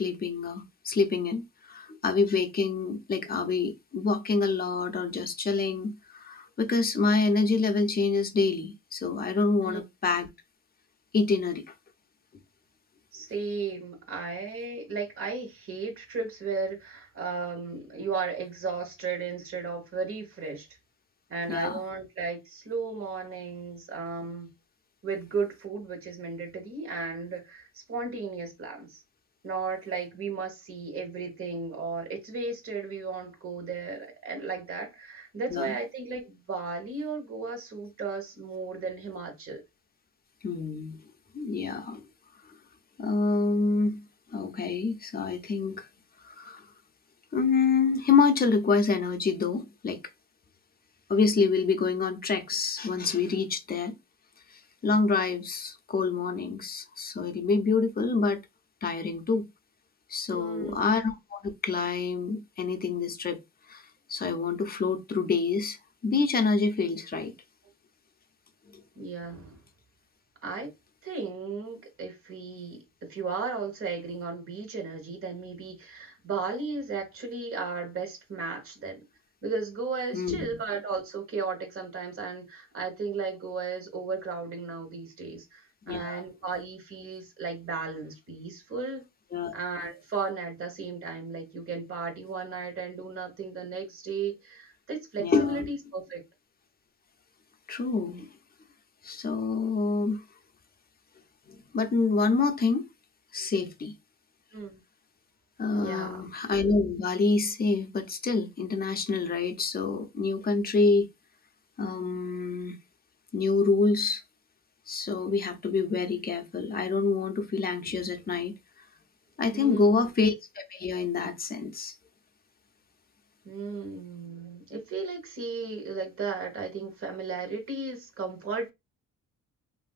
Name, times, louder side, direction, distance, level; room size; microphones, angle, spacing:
voice 1, 0.0-10.3 11.1-11.7 21.5-21.8 35.5-35.7 40.4-41.0 41.3-42.1 43.0-44.0 44.3-45.9 46.2-46.7 47.3-50.0 51.1-54.0 54.5-58.4 58.8-59.4 60.1-63.4 63.7-67.3 68.7-68.8 80.1-80.4 85.9-86.2 89.3-89.5 95.2-95.7 97.7-98.3 99.0-100.2 101.5-102.9 103.3-103.9 105.6-111.1 111.8-112.8 113.3-114.2 114.9-118.5 119.4-121.9, left 4 dB, 30° left, 0.6 m, -27 dB
voice 2, 13.1-20.7 21.3-24.5 25.0-29.0 29.4-39.6 60.3-60.9 69.0-69.6 70.4-70.7 71.0-72.8 73.1-79.0 79.4-89.0 89.5-96.2 104.5-104.8 105.7-106.2 119.5-120.0 123.4-128.7, right 4 dB, 40° right, 1.2 m, -35 dB
3.0 x 2.6 x 2.4 m
cardioid pair, 90°, 33 cm